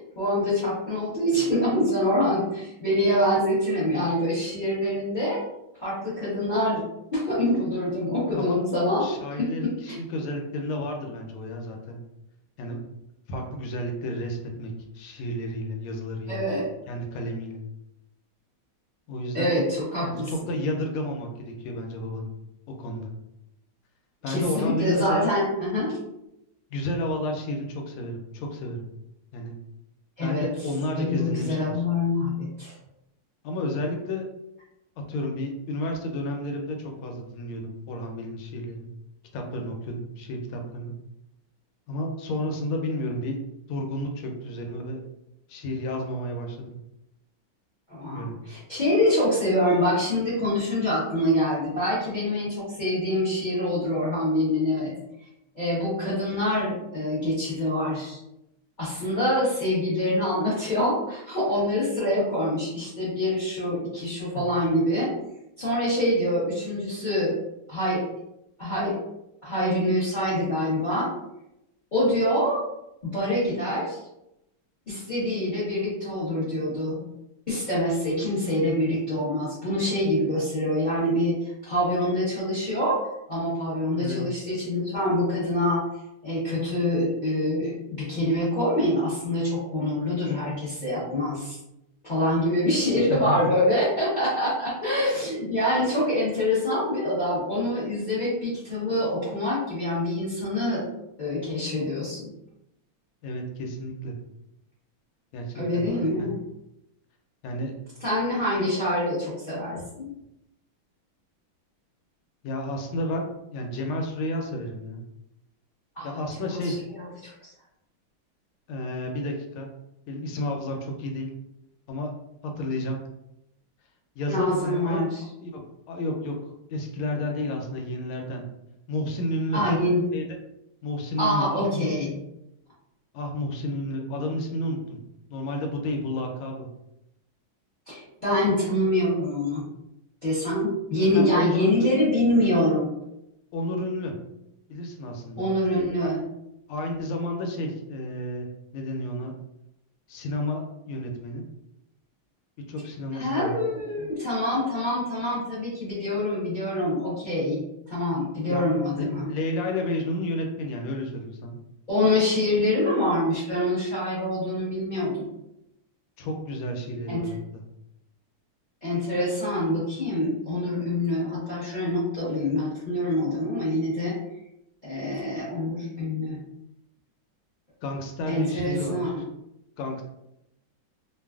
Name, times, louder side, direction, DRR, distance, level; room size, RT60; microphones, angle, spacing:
voice 1, 0.1-5.4 5.8-6.8 7.1-9.1 9.4-9.5 9.9-10.0 16.3-16.7 19.3-20.3 24.3-26.0 30.2-30.5 30.9-32.7 47.9-54.9 55.5-58.2 58.8-65.1 65.6-67.3 67.7-68.0 68.6-68.9 69.4-71.1 71.9-72.6 73.0-74.0 74.9-77.0 77.5-83.0 83.3-85.8 86.2-91.6 92.0-100.8 101.2-102.3 105.5-106.4 108.0-110.1 116.0-116.1 116.4-117.5 124.3-125.1 129.5-130.0 131.2-132.1 137.9-139.6 140.2-142.9 145.4-146.2 153.1-157.6 157.9-159.2 161.9-165.3 167.1-167.3 168.8-174.2 174.8-176.4 178.3-179.2, left 1 dB, 50° left, -10 dB, 0.5 m, -25 dB
voice 2, 8.9-12.0 12.6-12.8 13.3-16.4 16.9-17.6 19.1-19.5 20.0-22.3 22.8-23.1 24.2-25.3 26.7-28.8 29.3-29.5 30.2-31.8 33.4-34.2 35.1-38.9 39.3-40.9 41.9-43.4 43.7-45.0 45.5-46.8 48.0-48.3 64.3-64.4 84.0-84.2 93.1-93.5 103.2-104.1 105.3-105.8 106.2-106.3 107.4-107.7 112.4-115.0 116.0-116.8 118.7-119.7 120.1-121.3 121.9-122.1 122.4-123.0 124.2-125.0 125.4-125.6 125.9-126.3 126.7-128.4 128.9-129.6 130.1-130.2 130.8-131.9 133.1-135.0 135.3-136.7 141.1-141.9 143.5-144.1 144.7-145.5 146.0-146.1 146.7-148.5 148.7-149.3 150.1-151.4 152.7-153.6 158.5-161.6 166.2-167.6 177.8-179.1 179.8-180.0, left 1 dB, 85° left, 2 dB, 1.5 m, -31 dB
3.2 x 2.3 x 2.3 m, 0.84 s
omnidirectional pair, 2.3 m